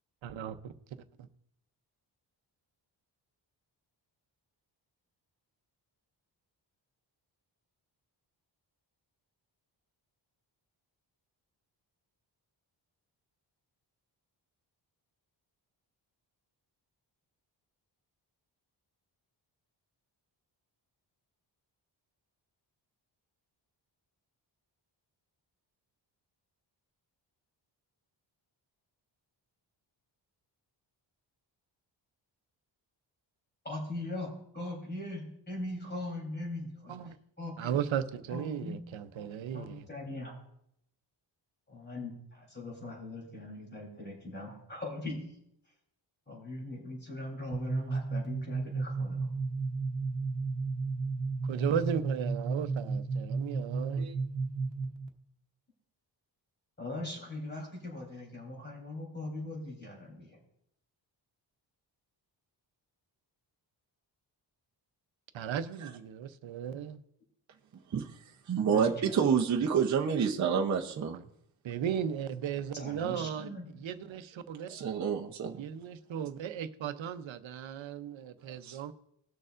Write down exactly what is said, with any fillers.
あの、آتیلا قاپیه نمیخوایم نمیخوایم ابوالفضل چطوری؟ کم پیدایی؟ ثانية ومن صدف لحظات که همینقدر ترکیدم کافی کافی میتونم راه برم مطلبیم کرده به خدا. کجا بازی میکنی الان ابوالفضل؟ تهران میای؟ داداش خیلی وقتی که بازی نکردم، آخرین بار با کافی بازی کردم دیگه. کرج بودی دیگه درسته؟ محبی تو حضوری کجا میری سلام بچه ها؟ ببین اه، به ازای اینا یه دونه شعبه سلام سلام. یه دونه شعبه اکباتان زدن اه، پدرام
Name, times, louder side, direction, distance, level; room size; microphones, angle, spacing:
voice 1, 0.2-0.7 1.2-1.3 36.9-37.2 37.6-39.9 51.4-54.1 65.3-67.0 71.6-74.7 75.6-78.9, right 8 dB, 85° right, 0.8 m, -36 dB
voice 2, 33.6-37.0 37.4-37.7 38.3-38.8 39.5-40.3 41.7-45.3 46.3-49.3 56.8-60.4 68.7-69.3 72.8-73.7, left 2 dB, 25° left, 3.5 m, -40 dB
sound 1, 47.5-55.1, right 4 dB, 65° right, 1.1 m, -33 dB
voice 3, 68.5-71.2 74.7-75.6 78.6-78.9, right 7 dB, 40° right, 0.7 m, -28 dB
19.5 x 6.7 x 2.5 m
wide cardioid pair, 135°, 45 cm